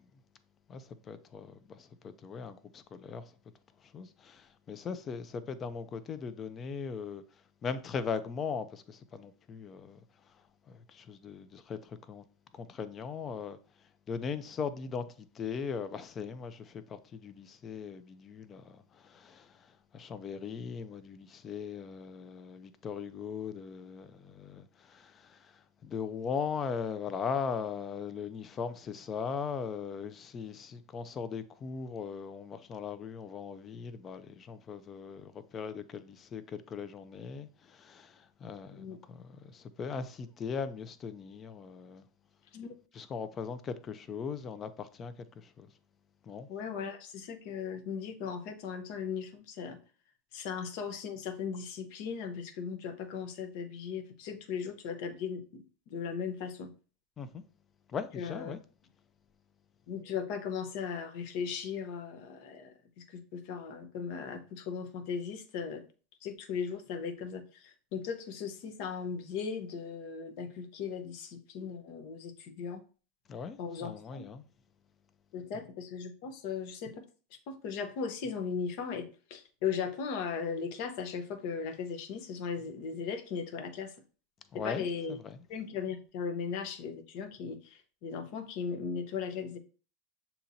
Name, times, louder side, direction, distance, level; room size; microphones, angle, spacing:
voice 1, 0.7-3.3 3.8-7.2 7.6-10.0 10.7-12.2 12.5-13.6 14.1-42.1 42.9-45.7 46.2-46.5 57.2-57.4 57.9-58.6 73.3-74.4 75.5-75.6 84.5-85.4, left 6 dB, 30° left, 0.5 m, -39 dB
voice 2, 46.5-49.8 50.3-56.7 58.1-58.5 59.9-65.8 66.2-72.8 73.6-74.2 75.3-77.0 77.5-83.9 84.6-85.2 85.5-89.6, left 6 dB, 60° left, 0.8 m, -37 dB
6.8 x 2.9 x 2.7 m
hypercardioid pair, 100°, 0 cm